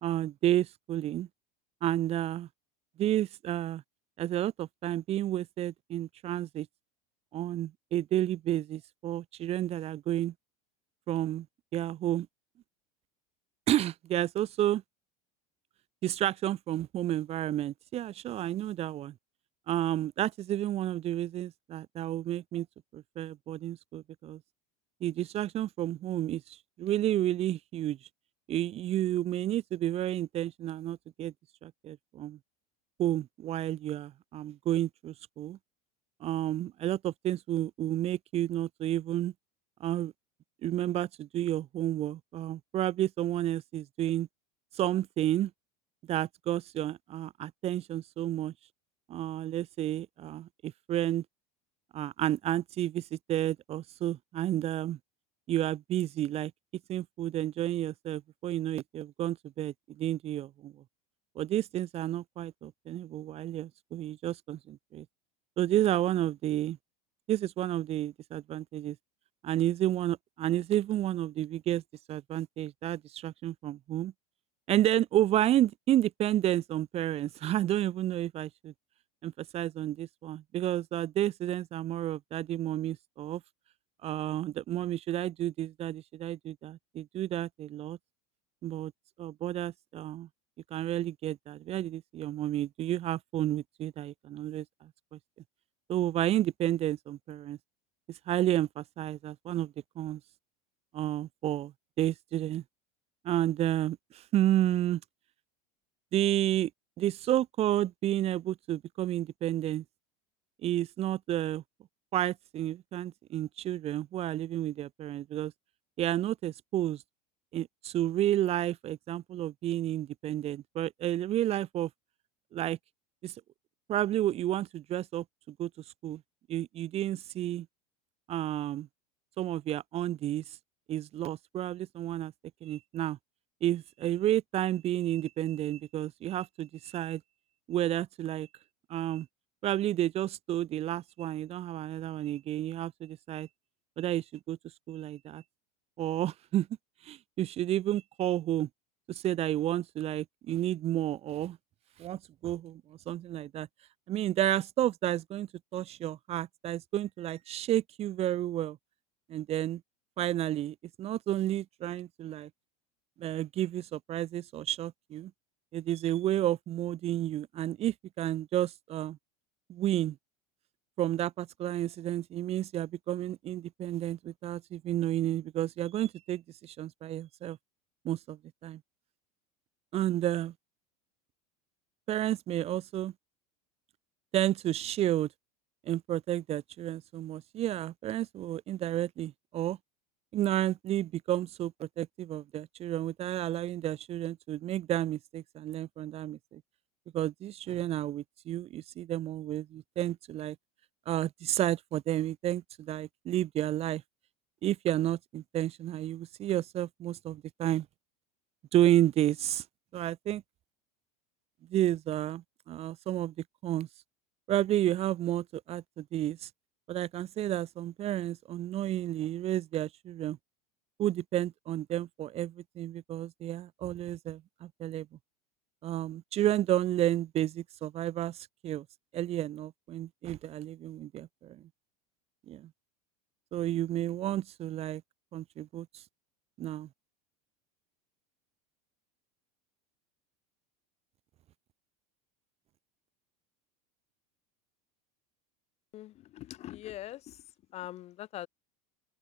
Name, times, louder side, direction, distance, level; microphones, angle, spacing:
voice 1, 0.0-1.3 1.8-2.5 3.0-3.8 4.2-6.7 7.3-10.3 11.1-11.5 11.7-12.3 13.7-14.8 16.0-19.1 19.7-22.7 22.9-24.4 25.0-28.0 28.5-31.3 31.6-32.4 33.0-35.6 36.2-39.3 39.8-40.1 40.6-44.3 44.7-45.5 46.1-48.5 49.1-51.2 51.9-55.0 55.5-56.5 56.9-60.7 61.4-65.1 65.6-66.8 67.3-69.0 69.4-71.8 72.1-74.1 74.7-78.7 79.2-83.4 84.0-88.0 88.6-88.9 89.2-90.3 90.7-95.2 95.9-97.6 98.3-100.2 100.9-102.6 103.2-105.0 106.1-106.7 107.0-109.8 110.6-111.6 112.1-115.5 116.0-117.0 117.5-121.9 122.5-122.8 123.2-123.3 123.9-125.7 126.0-126.2 126.5-127.7 128.3-128.9 129.4-130.4 130.9-132.3 132.6-133.2 133.6-137.2 137.7-138.5 138.9-139.3 139.6-143.5 144.0-144.6 144.9-145.4 146.0-146.7 147.0-148.7 149.1-151.6 152.0-153.7 154.1-158.8 159.3-159.8 160.2-162.5 163.2-165.3 165.7-169.2 169.7-170.2 171.0-177.6 178.0-178.8 179.9-180.5 182.1-183.1 184.3-185.3 185.9-189.8 190.3-196.6 197.1-200.6 201.1-204.0 204.6-207.9 208.7-209.6 209.9-210.4 211.7-213.3 213.6-213.9 214.5-216.5 216.9-220.4 221.0-225.1 225.8-228.8 229.1-231.6 232.5-232.7 233.5-235.0 235.3-235.9 236.6-236.9, right 13 dB, 30° right, 0.7 m, -31 dB
voice 2, 245.9-247.4 247.7-248.5, left 14 dB, 35° left, 0.6 m, -42 dB
supercardioid pair, 145°, 20 cm